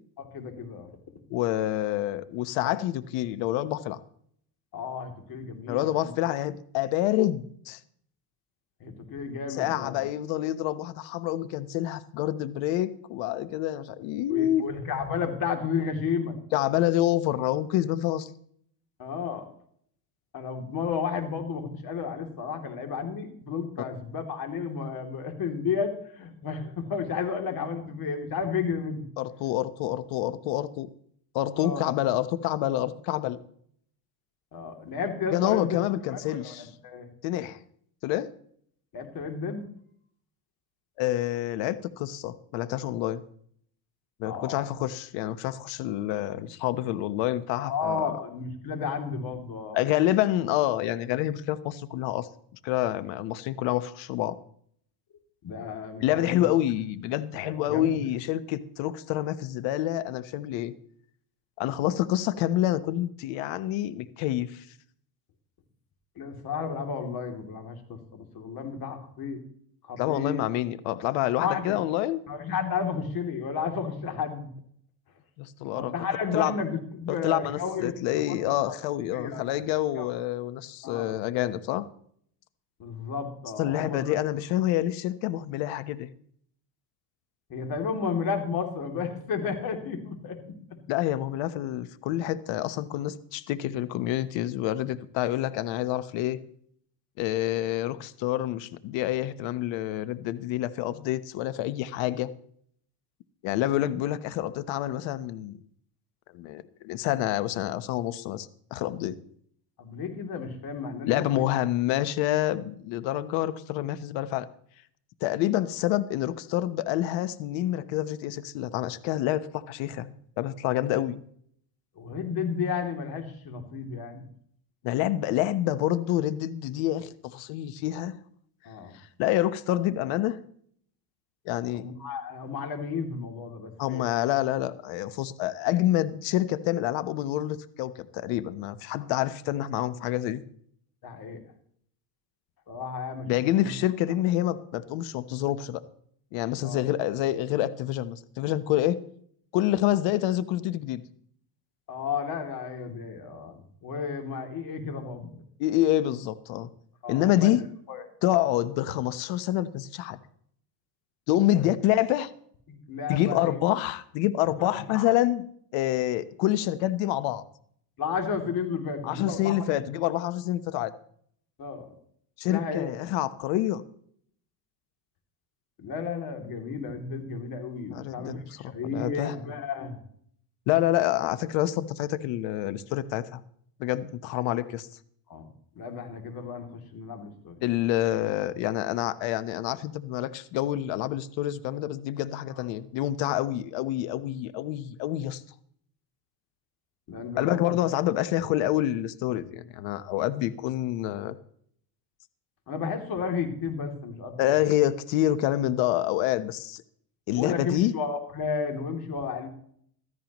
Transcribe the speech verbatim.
اه كده كده اه. و... وساعات هيتوكيري لو الواد بيعرف يلعب. اه هيتوكيري لو الواد جميل بيعرف يلعب هيتوكيري. هيبقى بارد. هيتوكيري جامد ساعة بقى اه. يفضل يضرب واحدة حمراء ويقوم يكنسلها في جارد بريك وبعد كده مش عارف و- ايه. والكعبله بتاعته دي غشيمه. الكعبلة دي اوفر، هو ممكن يثبت فيها اصلا. اه. انا مره واحد برضه ما كنتش قادر عليه الصراحه، كان لعيب عني، فضلت اسباب عليه م- م- ديت. مش عايز اقول لك عملت فيه ايه، مش عارف يجري مني. ارطو ارطو ارطو ارطو ارطو ارطو اه. كعبلة ارطو كعبلة ارطو كعبلة. اه لعبت يا كان اسطى هو ريد كمان ما ديد زمان ولا ما بتكنسلش. لعبتهاش؟ تنح. قلت له ايه؟ لعبت ريد ديد. آه لعبت القصة ما لعبتهاش اونلاين. ما كنتش عارف اه. اخش، يعني ما كنتش عارف اخش ال- الاصحاب في الاونلاين بتاعها. اه المشكله دي عندي برضه اه. فغالبا اه يعني غالبا هي مشكله في مصر كلها اصلا، مشكله المصريين كلها ما بيخشوش بعض. ده مش اللعبه دي عارف حلوه ازاي. قوي بجد، حلوه جامده. قوي. شركه روك ستار رماها في الزباله، انا مش فاهم ليه. انا خلصت القصه كامله، انا كنت يعني متكيف. لا الصراحه انا بلعبها اونلاين ما بلعبهاش قصه، بس الاونلاين بتاعها خطير. بتلعبها اونلاين مع خطير. مين؟ اه بتلعبها لوحدك كده لوحدي. اونلاين؟ ما فيش حد عارف يخش لي ولا عارف اخش لحد. يا اسطى القرف انت ده، تروح حالك بقى تلعب. انك تشوف تروح تلعب مع آه، ناس خوي تلاقي تظبط اه مع خوي اه خلفيه خلايجه و... جو. وناس اه آه، اجانب صح؟ بالظبط اصل اه هم اللعبه دي دول. انا مش فاهم هي ليه الشركه مهملاها كده. هي تقريبا مهملات مصر بس تقريبا. لا هي مهملة في ال... في كل حتة أصلا. كل الناس بتشتكي في الكوميونيتيز والريديت وبتاع، يقول لك أنا عايز أعرف ليه آه روك ستار مش مديه أي اهتمام لريد ديد دي، لا في أبديتس ولا في أي حاجة. يعني لا بيقول لك بيقول لك آخر أبديت عمل مثلا من من من سنة أو سنة أو سنة ونص مثلا آخر أبديت. طب ليه كده مش فاهم، مع ان لعبة اللعبه وحشه. مهمشة لدرجة روك ستار ما في الزبالة فعلا. تقريبا السبب إن روك ستار بقالها سنين مركزة في جي تي اس ستة اللي هتعمل، عشان كده اللعبة تطلع فشيخة. اللعبة تطلع جامدة قوي. وريد ديد يعني ملهاش نصيب يعني. ده لعبة لعبة برضه ريد ديد دي يا أخي، التفاصيل اللي فيها. اه لا يا روك ستار دي بأمانة يعني. هم هم عالميين في الموضوع ده بس. هم لا لا لا فوز أجمد شركة بتعمل ألعاب أوبن وورلد في الكوكب تقريبا، ما فيش حد عارف يتنح معاهم في حاجة زي دي. ده حقيقة. صراحه يعني مش بيعجبني في ماشيين الشركة دي إن صح. هي ما ما بتقومش ما بتضربش بقى. يعني مثلا زي اه غير زي غير اكتيفيجن مثلا. اكتيفيجن كل إيه، كل خمس دقايق تنزل كل ديوتي جديد. اه لا لا هي دي اه ومع ايه ايه كده برضه. إيه إيه إيه بالظبط أه. اه إنما هم دي الاخوات. تقعد بال خمستاشر سنة ما بتنزلش حاجة، تقوم مدياك بس لعبة تجيب لعبه ايه. ارباح تجيب ارباح مثلا. آه، كل الشركات دي مع بعض ال عشر سنين اللي فاتوا دي 10 سنين اللي اربعه. فاتوا تجيب ارباح 10 سنين اللي فاتوا عادي. اه ده شركه حقيقة. يا اخي عبقريه. لا لا لا جميله ريد ديد جميله قوي لا ريد وبتعمل ديد فيها بصراحه مشاريع لعبه. بقى. لا لا لا على فكره يا اسطى انت فايتك ال- الستوري بتاعتها. بجد انت حرام عليك يا اسطى. اه لا ده احنا كده بقى نخش نلعب الستوري. ال يعني انا يعني انا عارف انت مالكش في جو الالعاب الستوريز والكلام ده، بس دي بجد حاجه تانية، دي ممتعه قوي قوي قوي قوي قوي يا اسطى. لا خلي بالك برضه نجربها. انا ساعات مبقاش ليا خلق قوي الستوريز، يعني انا اوقات بيكون انا بحسه رغي كتير بس مش اكتر يعني. رغي كتير وكلام من ده اوقات، بس بقول اللعبه لك امشي دي ورا فلان وامشي ورا علان.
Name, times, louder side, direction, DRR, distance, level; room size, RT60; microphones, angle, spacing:
voice 1, 0.3-0.9 4.7-6.1 8.8-10.0 14.3-16.4 19.0-19.4 20.3-29.0 31.5-31.8 34.5-35.8 36.1-37.1 38.9-39.7 44.2-44.6 47.6-49.8 55.4-56.4 57.4-58.0 66.2-69.4 69.8-70.4 71.4-71.8 72.3-74.5 75.7-78.8 79.1-79.7 79.9-80.1 80.8-81.2 82.8-84.0 87.5-90.6 109.8-111.5 122.0-124.2 128.6-128.9 131.7-134.2 141.0-141.4 142.7-143.3 143.5-143.7 146.6-146.8 151.9-155.4 157.0-157.5 157.9-158.0 161.5-161.6 162.7-163.6 164.6-165.1 168.0-169.7 171.6-171.9 172.5-172.9 175.8-180.0 185.3-185.5 185.7-187.6 192.5-192.6 197.1-197.7 202.7-204.3 207.4-209.5, left 6 dB, 45° left, 4 dB, 3.0 m, -32 dB
voice 2, 1.3-4.0 5.7-7.8 9.5-14.6 16.5-18.3 29.2-30.9 31.3-33.4 35.3-36.7 37.2-37.6 38.0-38.3 41.0-43.2 44.2-48.1 49.7-52.3 52.6-54.4 56.0-60.7 61.6-64.6 70.0-72.2 75.4-75.9 76.3-76.5 77.1-81.9 83.6-86.1 90.9-96.4 97.2-102.3 103.4-105.6 106.3-109.2 111.1-114.5 115.2-121.2 124.8-128.2 129.2-130.4 131.5-131.9 133.8-140.4 143.3-145.8 146.3-149.0 149.5-151.0 155.6-156.7 157.1-157.6 158.2-160.2 161.3-162.3 163.1-165.4 165.7-167.4 169.0-170.9 172.4-173.8 177.9-179.3 180.7-183.4 183.8-184.9 187.6-195.4 197.4-201.4 204.4-206.8 207.3-207.9, left 14 dB, 65° left, 14 dB, 1.1 m, -27 dB
16.0 x 13.0 x 3.1 m, 0.63 s
supercardioid pair, 100°, 49 cm